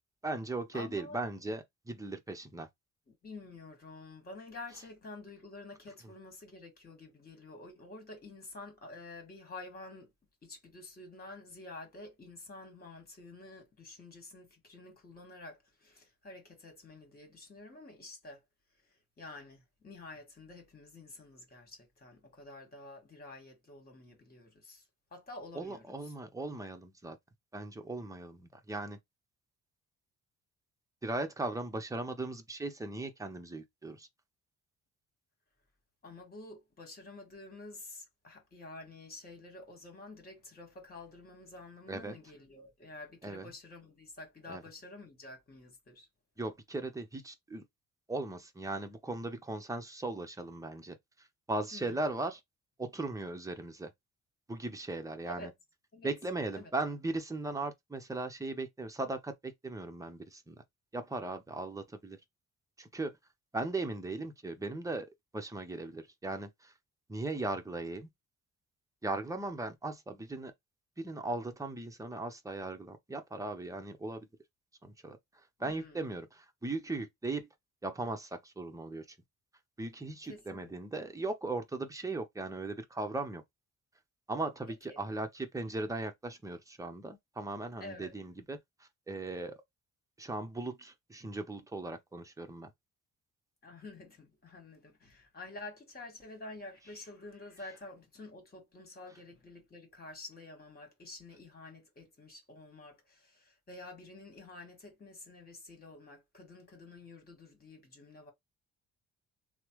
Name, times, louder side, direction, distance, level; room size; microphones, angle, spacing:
voice 1, 0.2-2.7 6.0-6.1 25.5-27.2 27.5-29.0 31.0-34.1 41.9-42.2 43.2-43.5 44.5-44.6 46.4-47.7 48.1-51.0 51.5-52.4 52.8-53.9 54.5-55.5 56.0-60.6 60.9-62.2 62.8-63.2 63.5-66.7 67.1-68.1 69.0-70.5 71.0-74.3 74.8-75.2 75.6-77.5 77.8-79.2 79.8-83.4 84.3-89.6 90.2-92.7, right 2 dB, 10° right, 0.7 m, -38 dB
voice 2, 0.7-1.2 3.1-10.1 10.4-18.4 19.2-24.8 25.1-26.1 36.0-46.1 51.7-52.1 55.2-55.5 55.9-56.1 56.5-56.7 75.6-76.2 80.2-81.0 84.7-85.0 87.8-88.1 93.6-108.3, left 2 dB, 30° left, 1.6 m, -49 dB
3.1 x 2.0 x 3.0 m
cardioid pair, 90°, 30 cm